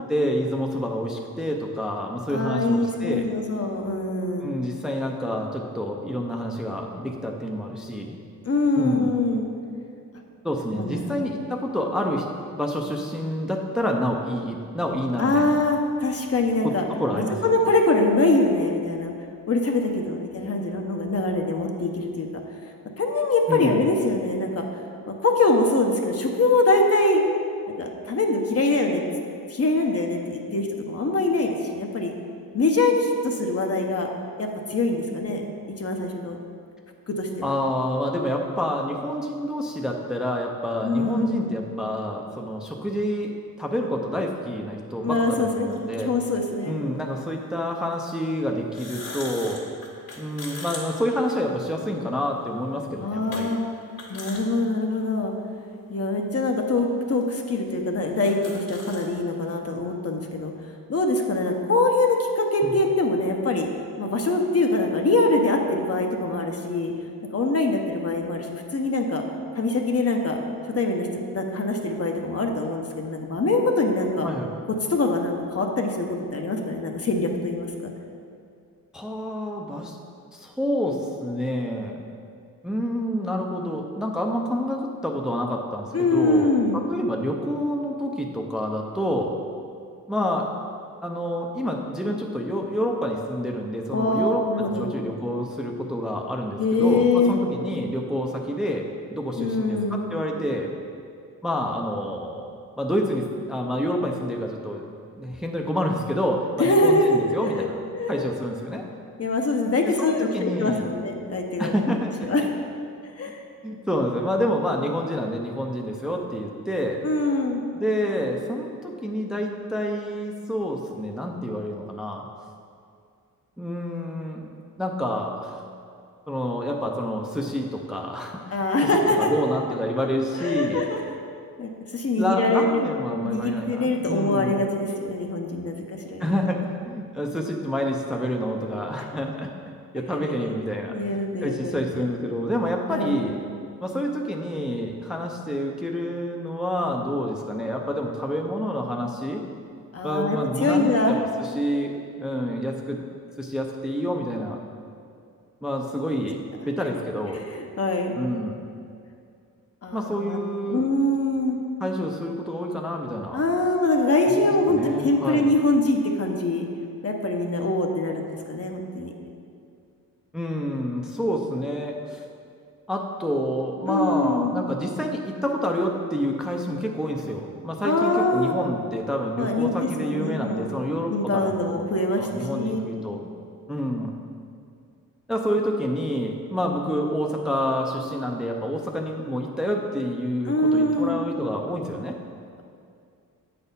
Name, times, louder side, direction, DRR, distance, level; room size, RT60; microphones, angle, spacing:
voice 1, 0.1-3.3 4.4-8.2 8.8-9.1 10.4-12.2 12.5-15.5 16.6-17.4 23.5-23.8 37.4-43.3 43.6-46.1 46.6-49.6 50.2-53.5 62.6-62.7 74.2-74.5 78.9-80.0 80.3-82.0 82.6-89.3 90.1-90.5 91.0-100.7 101.4-104.8 105.1-107.8 108.1-108.8 110.0-111.0 111.6-112.3 113.6-117.1 117.7-122.2 123.6-125.6 126.3-128.6 128.8-130.8 132.2-134.6 136.2-139.5 139.9-143.5 143.8-149.4 150.0-150.9 151.4-153.1 153.4-154.6 155.6-157.4 158.2-158.6 159.9-160.9 161.8-163.4 164.3-165.5 170.3-172.2 172.9-181.8 182.2-183.3 183.7-184.2 185.3-192.2, equal, ahead, 1 dB, 0.6 m, -28 dB
voice 2, 2.3-4.5 8.4-9.5 10.7-11.3 15.2-16.8 17.4-19.1 19.5-22.4 23.0-24.6 25.1-27.2 27.7-29.0 29.5-32.1 32.5-34.1 34.4-35.5 35.8-36.4 37.1-37.5 40.8-41.5 45.0-45.7 46.0-46.8 53.0-53.6 54.1-55.3 55.9-63.7 64.0-66.9 67.3-69.2 69.5-70.4 70.8-74.3 74.9-77.9 85.9-86.8 93.9-94.9 96.6-97.4 99.4-100.0 106.6-108.3 109.2-111.7 112.2-112.4 113.2-113.4 117.0-117.6 128.5-129.3 130.3-131.0 131.6-132.8 133.2-136.3 140.4-140.5 140.9-142.0 142.9-143.2 149.9-151.2 157.3-158.2 159.8-160.4 160.7-161.6 163.3-166.7 167.0-169.1 173.9-174.5 177.8-178.5 179.4-180.7 181.1-182.8 190.5-191.2, left 2 dB, 40° left, 2 dB, 0.8 m, -23 dB
sound 1, 45.7-45.8 47.0-47.2 48.6-51.9 52.3-52.4 53.3-53.4 53.8-54.4 54.9-55.0 55.9-56.0 56.8-56.9 57.1-57.2 57.7-57.8 58.0-59.1, left 3 dB, 75° left, 1.9 m, -39 dB
7.8 x 4.3 x 5.3 m, 2.3 s
cardioid pair, 90°, 36 cm